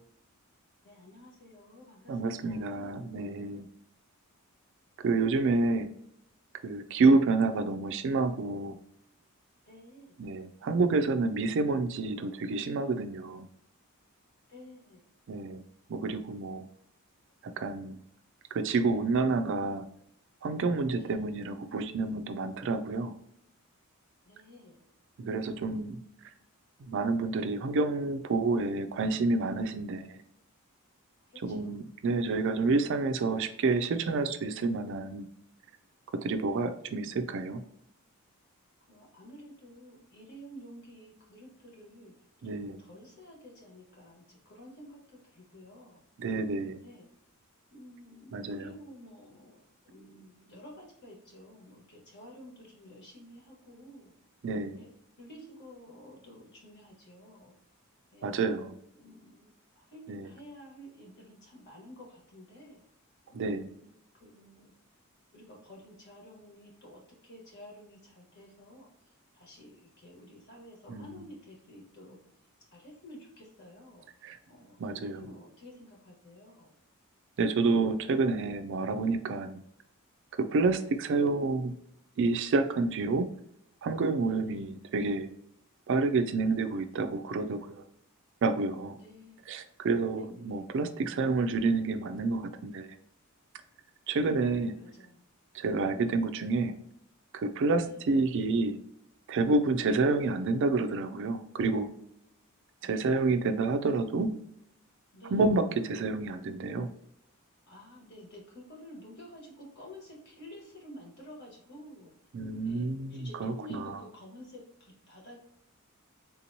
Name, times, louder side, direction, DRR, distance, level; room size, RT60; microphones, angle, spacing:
voice 1, 0.8-2.9 9.7-10.2 14.5-15.0 20.9-21.2 24.2-24.8 31.3-31.8 38.9-42.3 42.5-46.0 46.8-47.1 47.7-54.1 54.7-57.5 58.1-58.3 59.0-59.5 59.9-62.8 63.3-63.9 64.2-64.7 65.3-72.2 72.7-76.7 84.2-84.7 88.9-89.4 90.1-90.7 94.1-95.2 97.8-98.0 102.8-103.2 104.2-104.4 105.1-105.4 107.7-112.1 112.6-115.4, equal, 50° left, -2 dB, 1.4 m, -51 dB
voice 2, 2.1-3.7 5.0-5.9 6.6-8.8 10.2-13.5 15.3-15.6 15.9-16.7 17.4-18.0 18.5-19.9 20.4-23.1 25.2-26.0 26.8-30.2 31.4-35.3 36.2-37.6 42.4-42.8 46.2-46.8 48.3-48.7 54.4-54.8 58.2-58.8 60.1-60.2 63.3-63.7 70.9-71.2 74.2-74.4 74.8-75.3 77.4-79.6 80.4-81.7 82.2-83.3 83.8-85.3 85.9-87.8 88.4-89.0 89.5-92.9 94.1-94.7 95.5-96.7 97.3-98.8 99.3-101.9 102.8-104.3 105.3-106.9 112.3-114.0, right 3 dB, 55° right, 9 dB, 0.4 m, -29 dB
3.6 x 2.9 x 2.7 m, 0.74 s
head